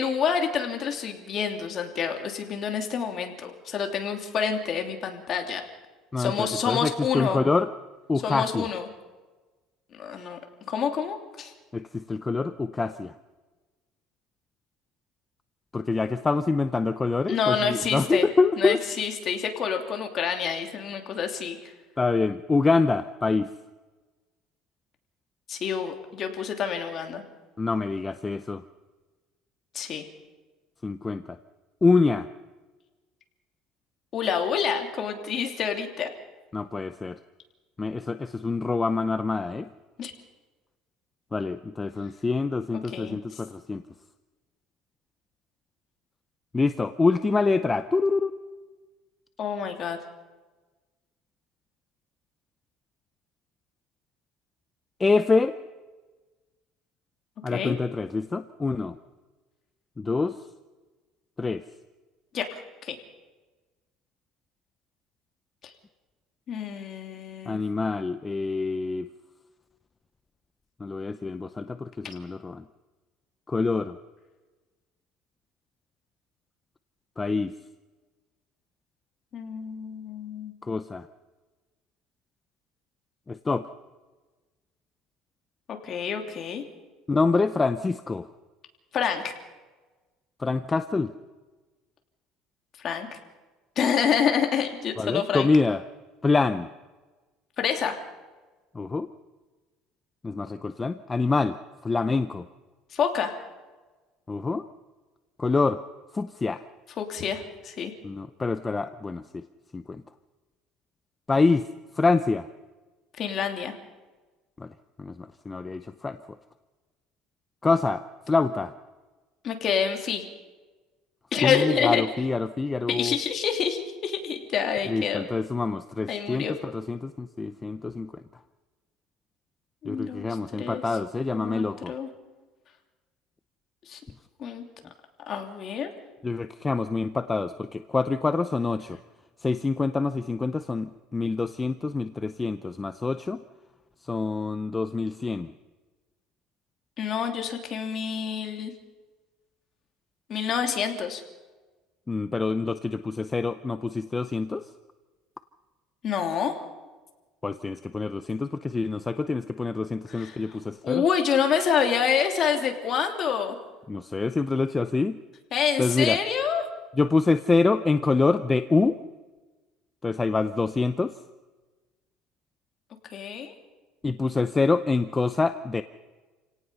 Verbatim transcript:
lugar literalmente lo estoy viendo, Santiago, lo estoy viendo en este momento. O sea, lo tengo enfrente de mi pantalla. No, Somos, entonces, entonces somos existe un uno. color Somos ucasia. uno. No, no. ¿Cómo, cómo? Existe el color ucasia. Porque ya que estamos inventando colores, No, pues no sí, ¿no? existe. No existe. Dice color con Ucrania, dicen una cosa así. Está bien. Uganda, país. Sí, U- yo puse también Uganda. No me digas eso. Sí. cincuenta. Uña. Ula, ula, como te dijiste ahorita. No puede ser. Me- eso, eso es un robo a mano armada, ¿eh? Vale, entonces son cien, doscientos, Ok. trescientos, cuatrocientos. Listo. Última letra. Tururú. Oh my God. F a la Ok. cuenta de tres. ¿Listo? Uno, dos, tres. Ya, ok. Mm, Animal. eh, No lo voy a decir en voz alta porque si no me lo roban. Color. País. mm, Cosa. Stop. Ok, ok. Nombre Francisco. Frank. Frank Castle. Frank. Yo ¿Vale? solo Frank. Comida. Plan. Fresa. Ojo. Es más rico el flan. Animal. Flamenco. Foca. Ojo. Color. Fucsia. Fucsia, sí. No, pero espera. Bueno, sí. cincuenta. País. Francia. Finlandia. Vale, menos mal. Si no habría dicho Frankfurt. Cosa. Flauta. Me quedé en fi. Fígaro, Fígaro, Fígaro. Ya, ahí Listo, quedó. entonces sumamos Ahí trescientos, murió. cuatrocientos, ciento cincuenta. Yo creo que Dos, quedamos tres, empatados, ¿eh? Llámame loco. cuatro, cincuenta. A ver. Yo creo que quedamos muy empatados porque cuatro y cuatro son ocho. seiscientos cincuenta más seiscientos cincuenta son mil doscientos, mil trescientos más ocho son dos mil cien. No, yo saqué mil. Mil novecientos. Mm, Pero en los que yo puse cero, ¿no pusiste doscientos? No. Pues tienes que poner doscientos porque si no saco tienes que poner doscientos en los que yo puse cero. Uy, yo no me sabía esa. ¿Desde cuándo? No sé, siempre lo he hecho así. ¿En Pues mira, serio? yo puse cero en color de U, entonces ahí vas doscientos. Ok. Y puse cero en cosa de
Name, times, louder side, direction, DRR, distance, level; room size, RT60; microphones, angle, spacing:
voice 1, 0.0-5.6 6.2-7.4 8.2-8.9 10.0-10.4 10.6-11.5 17.3-18.3 18.6-21.7 25.5-27.2 29.7-30.0 34.1-36.1 40.0-40.1 42.9-43.4 49.4-50.0 57.5-57.7 62.3-63.0 65.6-65.7 66.5-67.6 79.3-80.5 85.7-86.6 88.9-89.3 92.8-93.1 93.8-95.5 97.6-98.0 102.9-103.3 107.0-107.9 113.2-113.7 119.4-120.2 121.3-122.1 122.9-125.2 126.1-126.6 129.8-130.3 130.6-130.8 131.3-132.1 133.9-134.0 134.4-134.6 135.3-135.9 147.0-148.7 150.3-151.2 156.0-156.7 160.1-160.6 160.8-163.6 165.5-166.6 173.1-173.5, left 7 dB, 40° left, 4 dB, 3.0 m, -27 dB
voice 2, 6.1-7.7 8.1-8.7 11.7-13.1 15.7-18.8 22.0-23.5 27.6-28.6 30.8-31.4 31.8-32.3 36.5-37.2 37.8-39.7 41.3-43.8 46.5-48.3 55.0-55.6 57.4-59.0 60.0-60.4 61.4-61.6 67.5-69.1 70.8-72.6 73.5-74.0 77.2-77.5 80.6-81.1 83.3-83.7 87.1-88.3 90.4-91.1 95.0-95.8 96.2-96.7 98.7-99.1 100.2-101.6 101.8-102.5 104.3-104.6 105.4-105.8 106.1-106.6 108.0-109.4 109.7-110.0 111.3-111.7 111.9-112.5 114.6-114.7 115.0-116.2 117.6-118.7 121.4-123.1 124.9-128.1 129.8-131.9 136.2-139.0 139.4-143.4 144.1-145.5 152.1-154.7 157.4-161.0 163.9-165.2 165.8-166.2 167.0-169.0 170.0-171.1 174.0-175.8, left 3 dB, 15° left, 11 dB, 0.6 m, -26 dB
28.5 x 18.0 x 5.7 m, 1.3 s
cardioid pair, 135°, 0 cm